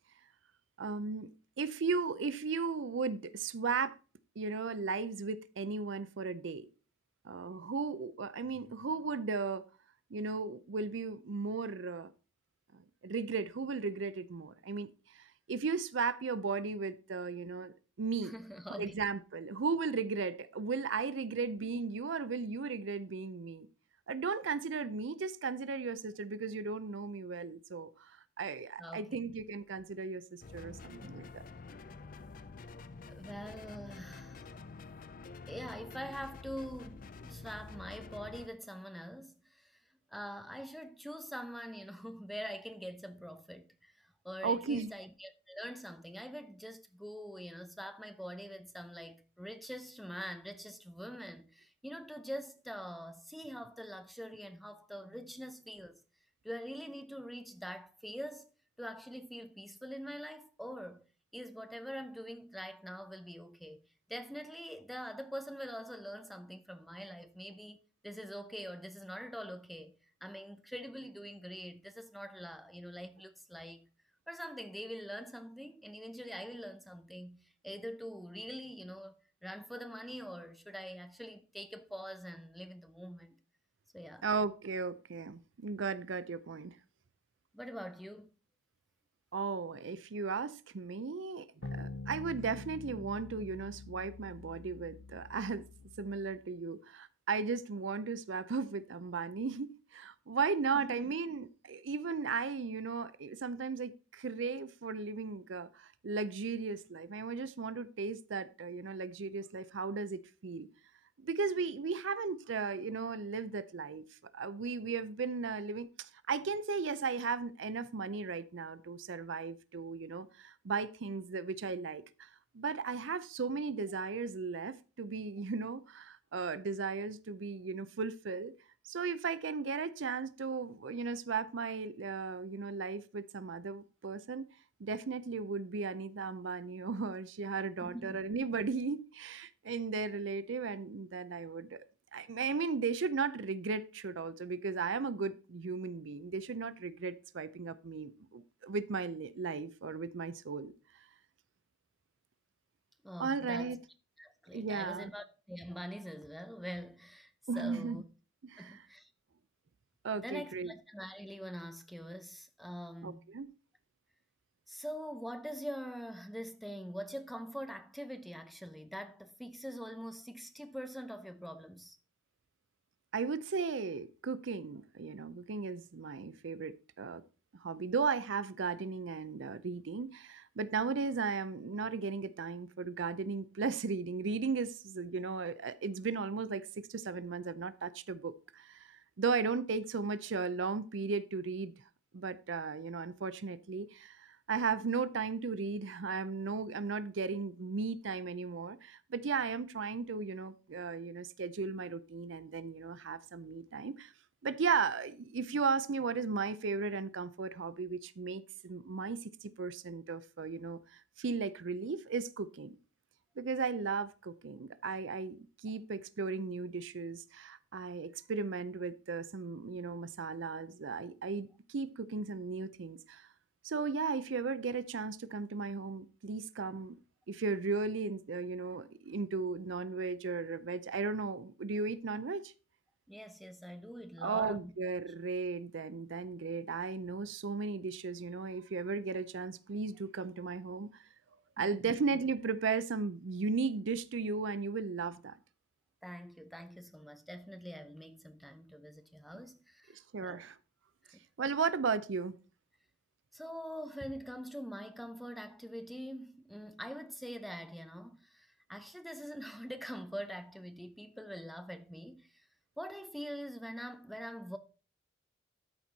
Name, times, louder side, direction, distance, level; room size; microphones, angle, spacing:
voice 1, 0.8-1.3 1.6-4.0 4.4-6.7 7.2-9.6 10.1-12.1 12.7-18.3 18.8-23.7 24.1-28.1 28.4-31.4 44.4-44.9 84.2-86.7 89.3-95.6 96.0-110.7 111.2-114.0 114.3-122.3 122.5-128.5 128.9-134.4 134.8-141.8 142.1-150.7 153.2-153.8 154.5-155.1 157.5-158.0 158.5-158.8 160.0-160.7 163.0-163.5 173.1-177.2 177.6-191.7 192.1-204.1 204.4-212.8 213.4-223.3 223.6-227.0 227.3-232.5 234.2-240.9 241.6-245.3 249.9-250.6 251.4-252.3, right 4 dB, 75° right, 0.5 m, -36 dB
voice 2, 18.2-18.9 28.8-29.4 33.1-34.4 35.5-39.8 40.1-56.0 56.4-58.5 58.8-61.0 61.3-63.8 64.1-67.8 68.0-70.0 70.2-73.8 74.3-79.1 79.4-83.4 83.9-84.3 87.5-88.3 100.7-101.1 137.8-138.2 153.0-153.8 154.2-158.0 158.6-159.1 160.1-163.2 164.7-172.0 233.1-234.7 241.6-241.9 246.0-250.5 251.0-251.2 253.3-262.4 262.8-264.6, equal, ahead, 0.6 m, -44 dB
sound 1, 30.4-38.5, left 4 dB, 45° left, 0.4 m, -49 dB
sound 2, 91.6-96.4, left 3 dB, 85° left, 0.9 m, -46 dB
13.0 x 4.4 x 4.0 m
head